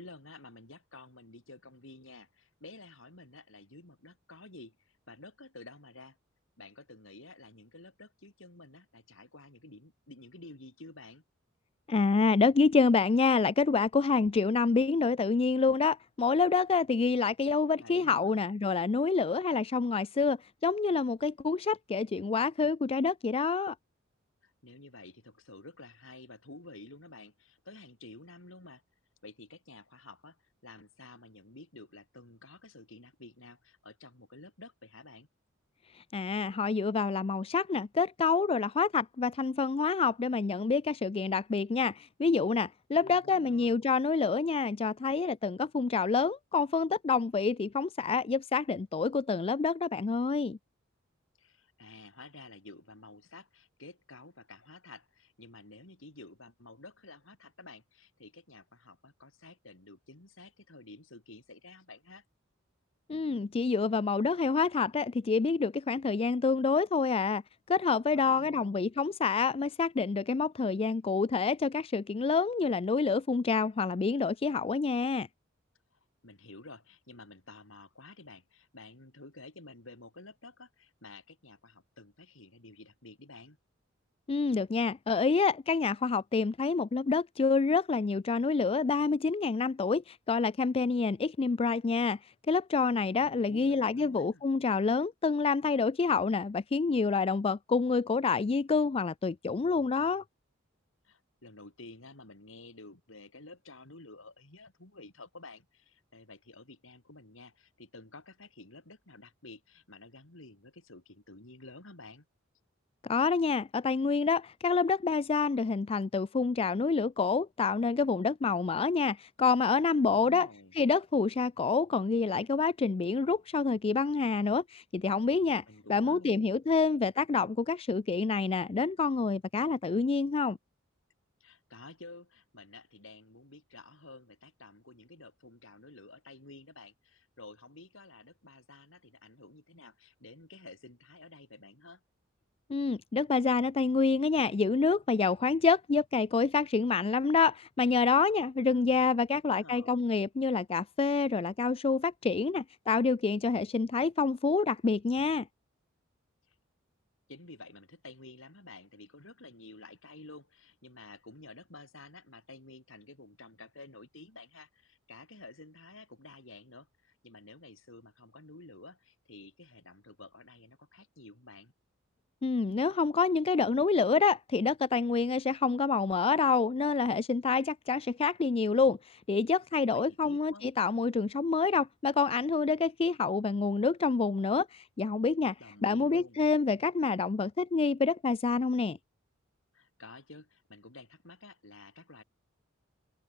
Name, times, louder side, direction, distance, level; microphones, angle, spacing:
voice 1, 0.0-6.2 6.6-11.2 17.8-18.4 24.4-28.8 29.2-35.3 42.9-43.8 51.4-62.2 68.1-68.7 76.2-83.6 93.1-94.4 101.0-112.3 120.1-120.7 125.7-126.5 131.4-142.0 148.6-149.9 156.5-156.6 157.3-171.7 179.9-180.7 185.6-186.4 189.7-192.2, left 3 dB, 75° left, 3.5 m, -51 dB
voice 2, 11.9-23.7 36.1-50.6 63.1-67.4 67.7-75.3 84.3-92.2 92.5-100.2 113.0-120.5 120.8-125.6 125.9-130.6 142.7-155.4 172.4-185.5 185.8-189.0, left 5 dB, 30° left, 0.3 m, -27 dB
head